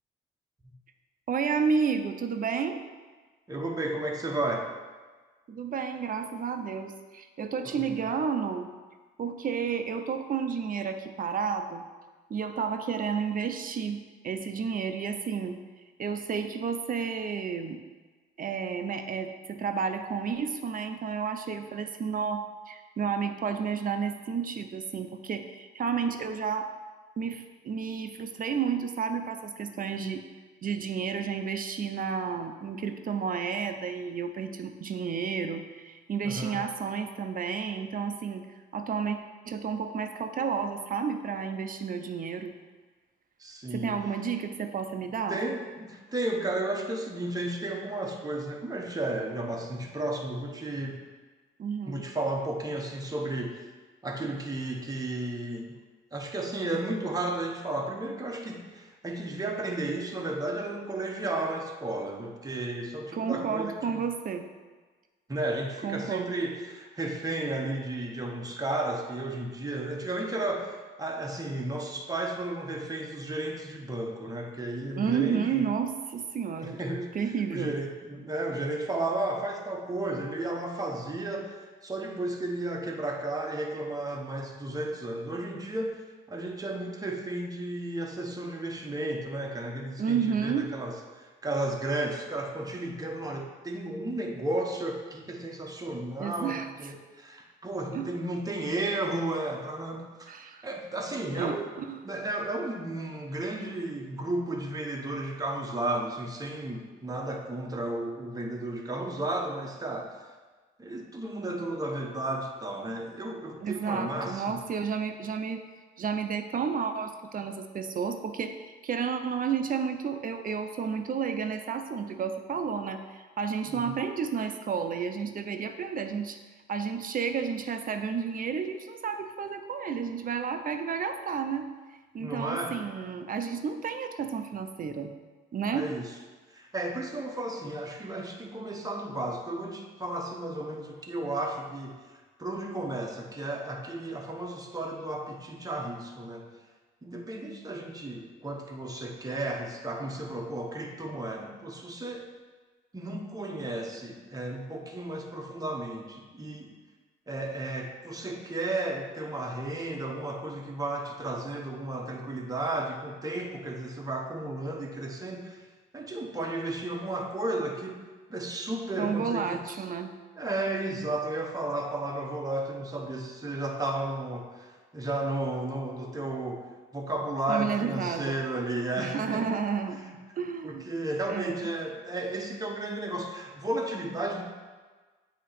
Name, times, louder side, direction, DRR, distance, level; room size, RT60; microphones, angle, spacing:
voice 1, 1.3-2.8 5.5-8.7 9.2-11.8 12.3-15.6 16.0-17.8 18.4-26.7 27.2-30.2 30.6-38.5 38.7-39.2 39.4-42.5 43.7-45.4 51.6-52.0 63.1-64.5 65.8-66.4 75.0-76.8 77.1-77.7 90.0-90.7 96.2-96.9 97.9-98.1 100.3-100.7 101.4-102.0 113.6-115.6 116.0-126.4 126.7-131.7 132.1-135.1 135.5-135.9 169.0-170.1 177.5-178.4 179.0-180.0 180.4-180.9 181.3-181.7, right 6 dB, 45° right, 7 dB, 0.6 m, -31 dB
voice 2, 3.5-4.7 7.6-8.1 36.2-36.6 43.4-44.0 45.3-51.0 51.9-53.7 54.0-55.7 56.1-64.0 65.3-70.7 71.0-75.7 76.6-77.1 77.5-86.0 86.3-101.7 102.0-110.2 110.8-114.6 123.7-123.9 132.2-132.8 135.7-136.1 136.5-146.5 147.0-152.3 152.9-156.8 157.3-165.7 165.9-168.0 168.3-169.8 170.4-176.7 176.9-179.6 179.9-180.1 180.6-184.4, right 2 dB, 20° right, 1 dB, 1.0 m, -33 dB
8.3 x 3.0 x 5.1 m, 1.4 s
cardioid pair, 90°, 20 cm